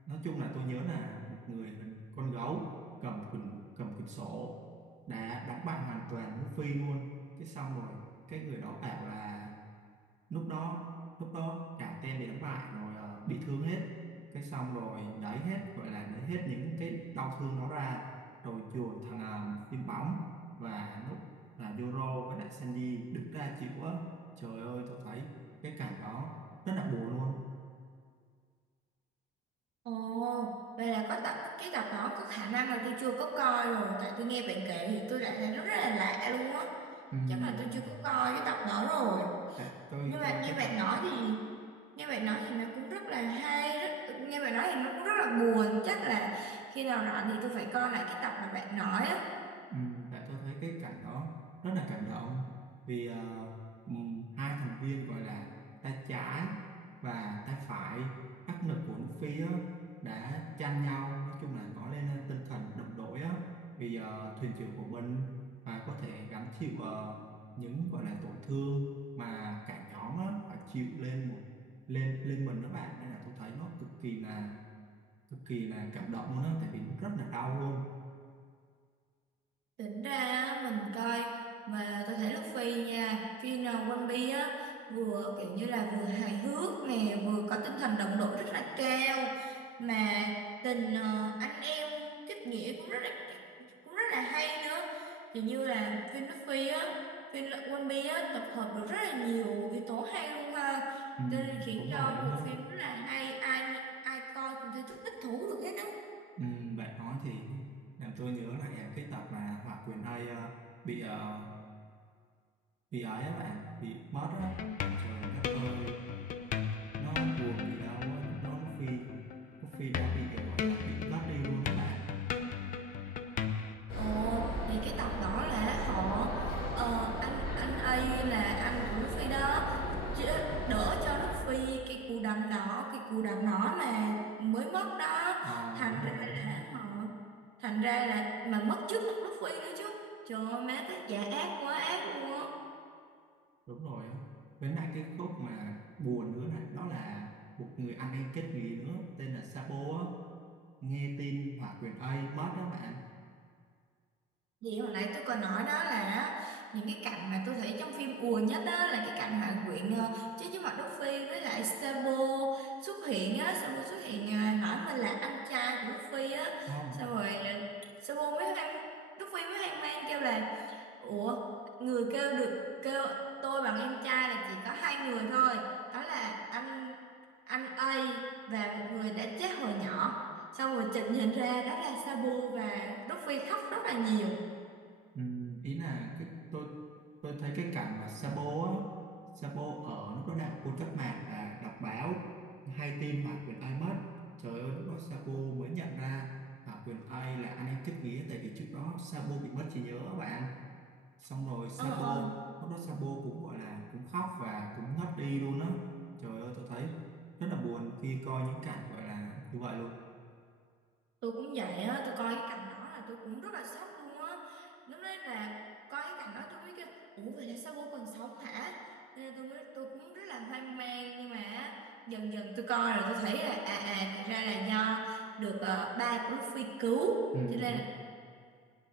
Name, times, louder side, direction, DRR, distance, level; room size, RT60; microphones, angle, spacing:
voice 1, 0.1-2.7 3.0-4.6 5.1-9.5 10.3-10.9 11.2-13.9 14.3-18.1 18.4-20.2 20.6-21.2 21.6-24.1 24.4-25.4 25.6-26.4 26.6-27.5 37.1-37.9 39.6-40.7 49.7-51.4 51.6-52.5 52.9-53.6 53.9-55.6 55.8-56.6 57.0-58.2 58.5-59.7 60.0-63.5 63.8-65.4 65.6-67.2 67.6-71.4 71.9-74.6 75.3-77.9 101.2-102.5 106.4-107.7 108.0-110.6 110.8-111.5 112.9-114.6 115.0-116.0 117.0-119.1 119.6-122.0 135.4-136.7 143.7-144.3 144.6-147.3 147.6-150.1 150.8-153.0 166.7-167.0 185.1-186.8 187.2-188.9 189.3-192.3 192.6-194.0 194.4-196.4 196.7-200.6 201.2-202.4 202.6-205.8 206.2-207.0 207.4-210.0 227.3-227.8, right 4 dB, 45° right, -3 dB, 1.6 m, -38 dB
voice 2, 29.9-30.5 30.8-36.7 37.3-39.6 40.1-41.4 42.0-49.2 79.8-81.3 81.7-90.4 90.6-93.4 93.8-96.9 97.3-105.9 123.9-129.8 130.1-137.1 137.6-139.9 140.3-142.5 154.6-167.6 168.0-168.8 169.2-171.4 171.8-173.2 173.4-175.7 175.9-177.0 177.5-178.2 178.5-180.2 180.5-184.5 201.8-202.3 211.2-215.5 215.9-216.9 217.2-218.7 219.2-221.7 222.1-227.2 227.5-227.8, right 6 dB, 80° right, -1 dB, 1.9 m, -34 dB
sound 1, 114.4-119.5 119.7-123.7, left 6 dB, 50° left, 0.8 m, -37 dB
sound 2, 123.9-131.4, equal, 80° left, 3.7 m, -36 dB
25.0 x 9.8 x 2.8 m, 2.1 s
cardioid pair, 110°, 17 cm